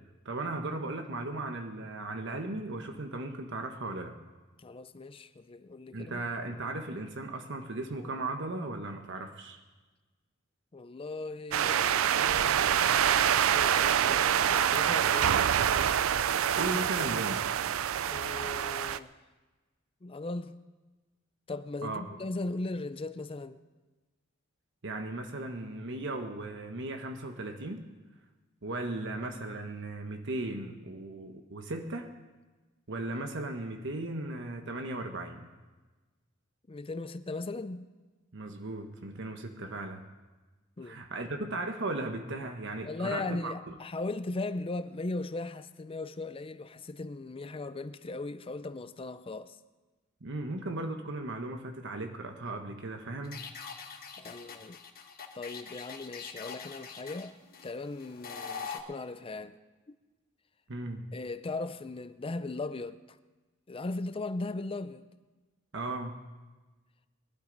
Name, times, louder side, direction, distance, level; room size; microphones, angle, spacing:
voice 1, 0.2-4.1 5.9-9.6 16.5-17.5 21.8-22.0 24.8-27.8 28.6-32.1 32.9-35.5 38.3-40.0 40.8-43.8 50.2-53.4 60.7-61.0 65.7-66.2, right 2 dB, 65° right, 1.1 m, -37 dB
voice 2, 4.6-6.2 10.7-15.4 17.0-17.1 18.1-19.2 20.0-20.5 21.5-23.6 36.7-37.9 40.8-41.0 42.8-49.6 54.2-54.8 55.3-57.4 57.6-59.6 61.1-63.2 63.7-65.0, left 2 dB, 25° left, 0.5 m, -38 dB
Rain on Corrugated Iron, 11.5-19.0, right 9 dB, 85° right, 0.4 m, -26 dB
sound 1, 53.2-58.8, left 6 dB, 50° left, 1.2 m, -43 dB
22.0 x 12.0 x 4.0 m
head